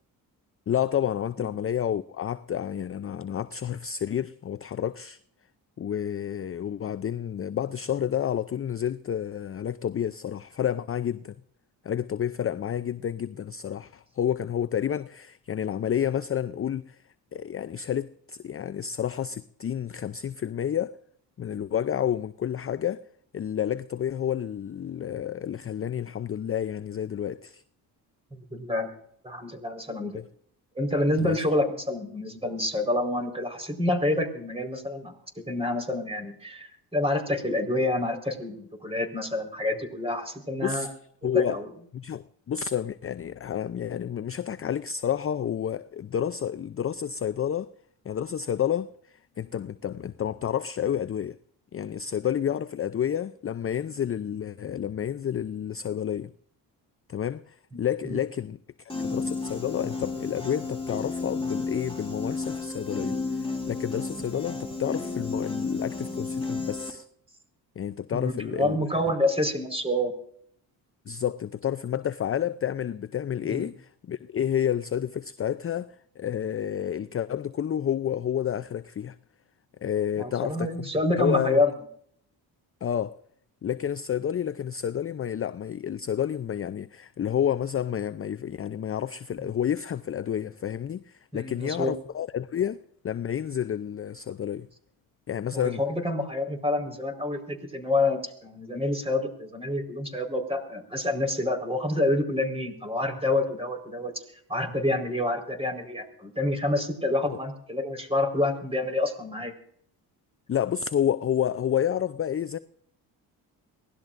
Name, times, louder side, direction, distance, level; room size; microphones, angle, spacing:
voice 1, 0.7-5.2 5.8-11.4 11.8-17.0 17.3-21.0 21.4-23.0 23.3-27.6 30.1-30.3 31.2-31.4 40.6-40.9 41.2-41.6 41.9-47.7 48.0-51.4 51.7-56.3 57.1-67.1 67.8-69.0 71.1-79.2 79.8-80.9 81.2-81.6 82.8-83.2 83.6-92.8 93.0-94.7 95.3-95.8 107.3-107.4 110.5-112.6, left 9 dB, 30° left, 0.5 m, -30 dB
voice 2, 28.3-28.9 29.2-30.2 30.8-40.9 41.2-41.7 57.7-58.2 68.1-70.1 73.4-73.6 80.2-81.7 91.3-91.9 95.5-104.1 104.5-109.5, left 1 dB, 10° right, 4.4 m, -28 dB
Piano, 58.9-66.9, left 3 dB, 10° left, 2.8 m, -32 dB
23.0 x 18.0 x 2.6 m
supercardioid pair, 55°, 48 cm